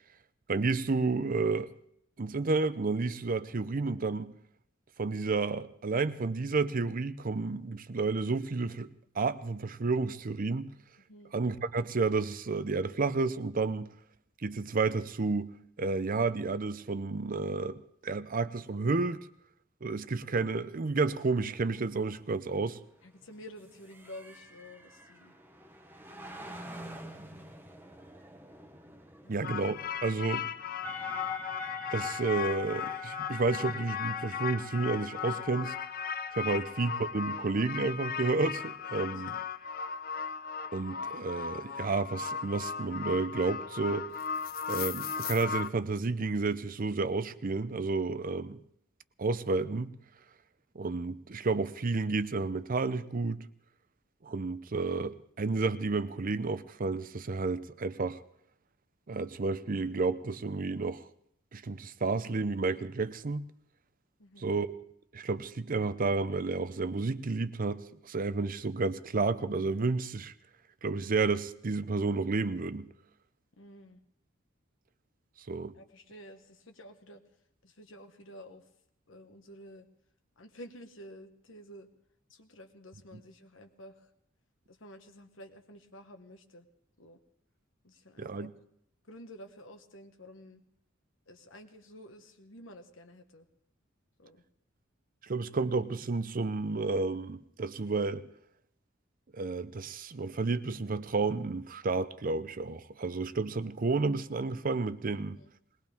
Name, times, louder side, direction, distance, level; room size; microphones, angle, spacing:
voice 1, 0.5-1.7 2.2-4.3 5.0-8.9 9.2-10.7 11.3-13.9 14.4-15.5 15.8-19.3 19.8-22.8 29.3-30.5 31.9-35.8 36.3-39.3 40.7-44.1 44.7-48.6 49.2-49.9 50.7-53.4 54.2-58.2 59.1-61.0 61.5-63.5 64.4-64.7 65.1-70.3 70.8-72.9 75.5-75.7 88.2-88.5 95.2-98.3 99.4-105.4, right 3 dB, 45° right, 0.6 m, -31 dB
sound 1, 21.7-32.4, right 1 dB, 10° right, 1.0 m, -50 dB
voice 2, 23.0-25.3 26.3-26.6 29.2-29.5 39.1-39.4 64.2-64.5 73.6-74.0 75.7-77.2 77.6-78.6 79.1-79.9 80.4-81.9 82.3-84.1 84.7-86.7 87.0-87.2 87.8-88.5 89.0-90.6 91.3-93.5 94.2-94.4 105.1-105.5, equal, 75° left, 1.4 m, -51 dB
sound 2, 29.4-45.7, left 7 dB, 50° left, 0.6 m, -37 dB
sound 3, 30.8-36.9, left 4 dB, 10° left, 1.1 m, -41 dB
20.5 x 19.0 x 3.5 m
head